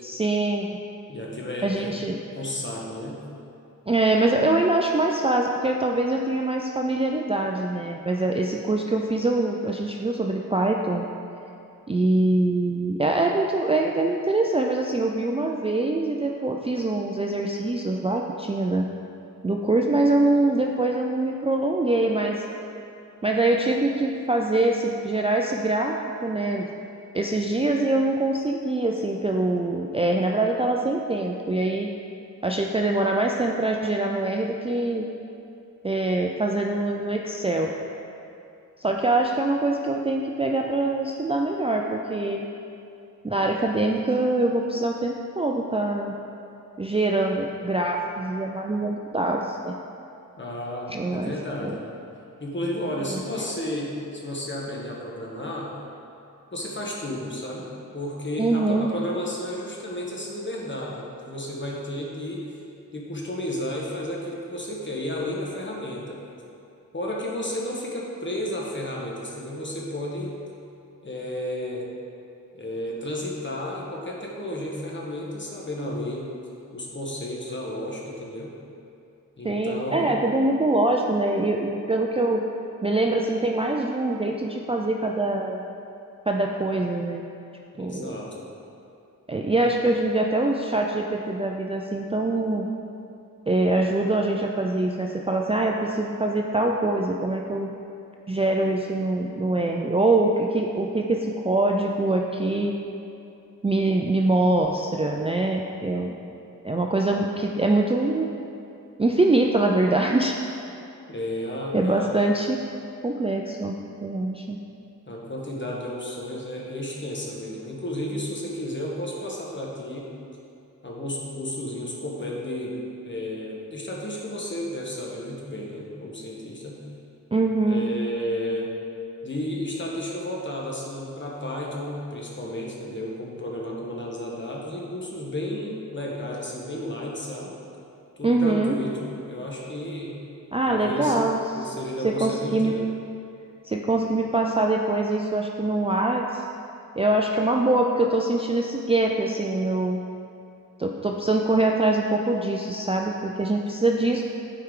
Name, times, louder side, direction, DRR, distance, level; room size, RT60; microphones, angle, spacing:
voice 1, 0.0-0.7 1.6-2.2 3.9-11.0 11.9-18.9 19.4-22.4 23.2-26.6 27.1-31.9 32.4-35.1 35.8-37.7 38.8-42.4 43.2-46.2 46.8-49.7 50.9-51.3 51.6-51.7 53.1-53.5 58.4-58.9 79.4-82.4 82.8-85.7 86.3-87.2 87.8-88.1 89.3-92.7 93.5-97.7 98.3-102.8 103.6-106.1 106.6-108.3 109.0-110.4 111.7-112.6 113.0-113.8 114.0-114.6 127.3-127.8 138.2-138.8 140.5-141.7 142.0-142.7 143.6-146.4 147.0-150.0 150.8-154.3, right 2 dB, 15° right, 1 dB, 0.4 m, -24 dB
voice 2, 1.1-1.9 2.3-3.2 50.4-51.8 52.4-55.7 56.5-57.7 57.9-62.6 62.9-66.2 66.9-70.3 71.0-71.9 72.5-76.3 76.7-78.5 79.4-80.1 87.7-88.5 111.1-112.1 115.1-120.1 120.8-122.8 123.0-126.8 127.7-128.7 129.2-137.5 138.2-140.1 140.7-141.2 141.5-142.8, left 1 dB, 35° left, -3 dB, 1.5 m, -32 dB
9.0 x 4.6 x 3.8 m, 2.6 s
cardioid pair, 55°, 34 cm